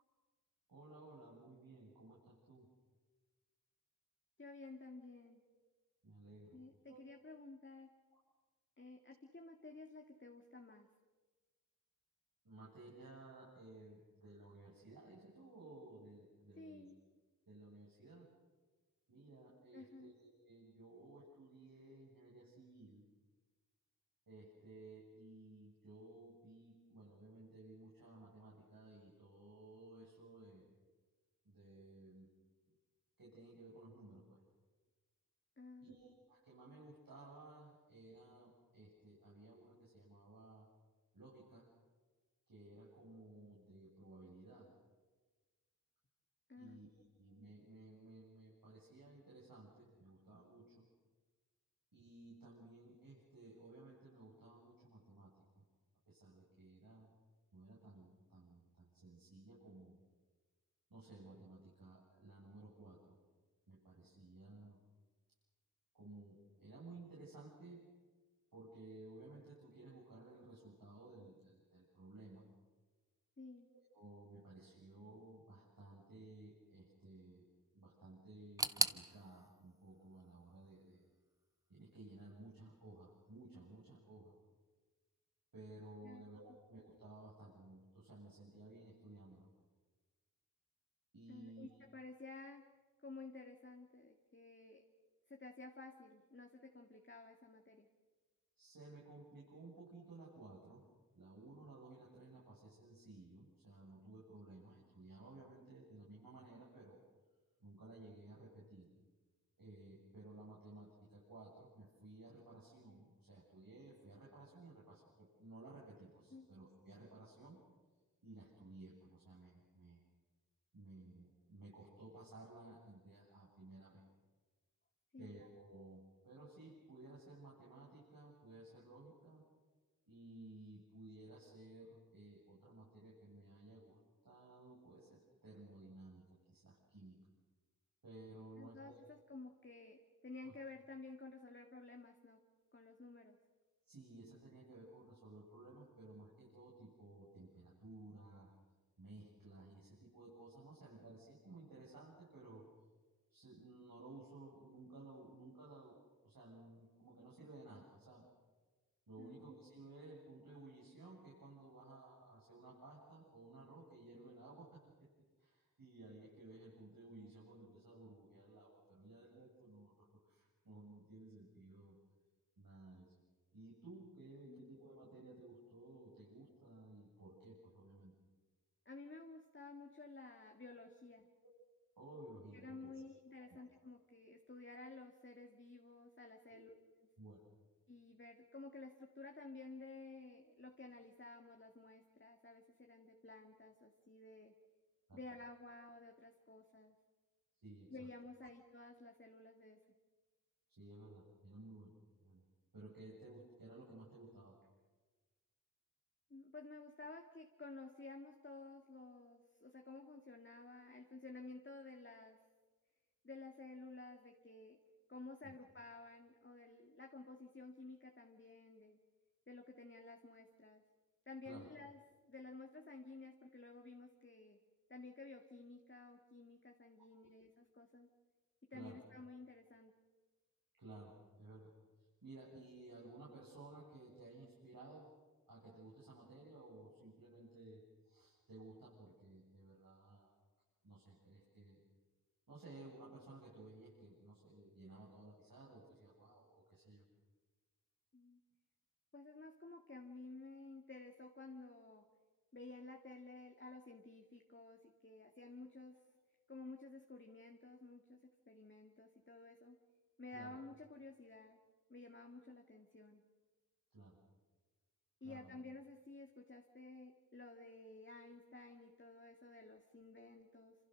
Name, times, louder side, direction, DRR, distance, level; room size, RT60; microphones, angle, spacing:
voice 1, 0.7-2.7 6.0-6.6 6.9-7.0 8.1-8.2 12.4-16.9 17.5-18.3 19.1-23.1 24.3-30.6 31.4-32.3 33.2-34.4 35.8-40.7 41.1-41.7 42.5-44.7 46.6-50.8 51.9-55.7 56.1-57.1 57.5-60.0 60.9-63.2 63.7-64.8 65.9-67.8 68.5-72.5 73.9-77.4 77.7-81.1 81.7-84.4 85.5-89.5 91.1-91.8 98.6-100.8 101.1-107.0 107.6-108.9 109.6-117.6 118.2-120.0 120.7-124.0 125.2-129.4 130.1-137.2 138.0-139.0 140.4-140.5 143.9-148.5 149.0-152.6 153.3-158.3 159.1-165.1 165.4-172.0 172.6-173.2 173.5-178.1 182.0-183.0 183.4-183.6 186.5-186.6 187.2-187.4 195.1-195.2 197.6-198.1 200.7-201.9 202.2-202.4 202.7-204.6 215.4-215.6 221.4-221.7 228.7-229.0 230.8-231.7 232.0-235.1 235.5-240.3 240.8-241.8 242.5-247.0 260.3-260.6 263.9-264.2 265.2-265.6, right 2 dB, 65° right, -5 dB, 7.7 m, -57 dB
voice 2, 4.4-5.4 6.5-6.7 7.0-7.9 8.8-10.9 16.6-17.0 19.7-20.1 35.6-35.9 46.5-46.8 73.4-73.7 86.0-86.2 91.3-92.6 93.0-94.8 95.3-97.9 116.3-116.5 125.1-125.4 138.6-142.4 142.7-143.4 159.2-159.5 174.5-174.7 178.9-181.3 182.5-186.7 187.9-194.5 195.1-196.9 197.9-199.8 206.3-212.4 213.2-214.8 215.1-219.0 219.5-220.8 221.3-224.6 224.9-228.1 228.7-229.9 248.1-248.4 249.1-252.0 252.5-256.0 256.5-259.8 260.2-261.6 261.9-263.2 265.2-270.8, left 3 dB, 30° left, 3 dB, 2.2 m, -54 dB
sound 1, 78.6-81.5 81.7-82.5 82.8-82.9 83.8-83.9, right 1 dB, 10° right, 1.3 m, -41 dB
28.0 x 27.0 x 6.6 m, 1.3 s
cardioid pair, 50°, 36 cm